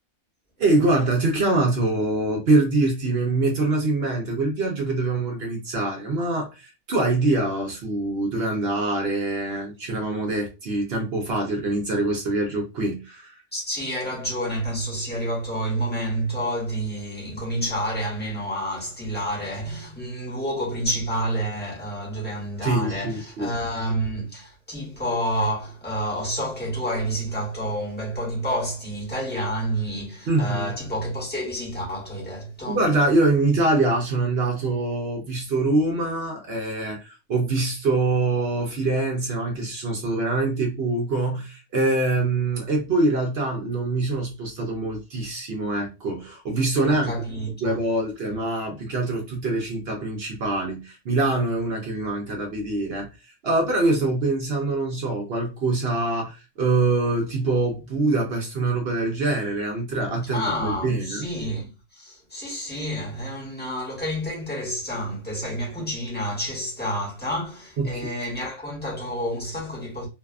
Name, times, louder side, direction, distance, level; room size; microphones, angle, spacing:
voice 1, 0.6-13.4 22.6-23.6 30.3-30.7 32.7-47.1 47.6-61.3 67.8-68.1, right 2 dB, 60° right, 0.7 m, -24 dB
voice 2, 13.5-32.8 46.9-47.8 48.3-48.4 60.3-70.1, equal, 10° left, 0.9 m, -29 dB
2.6 x 2.2 x 2.3 m
omnidirectional pair, 1.4 m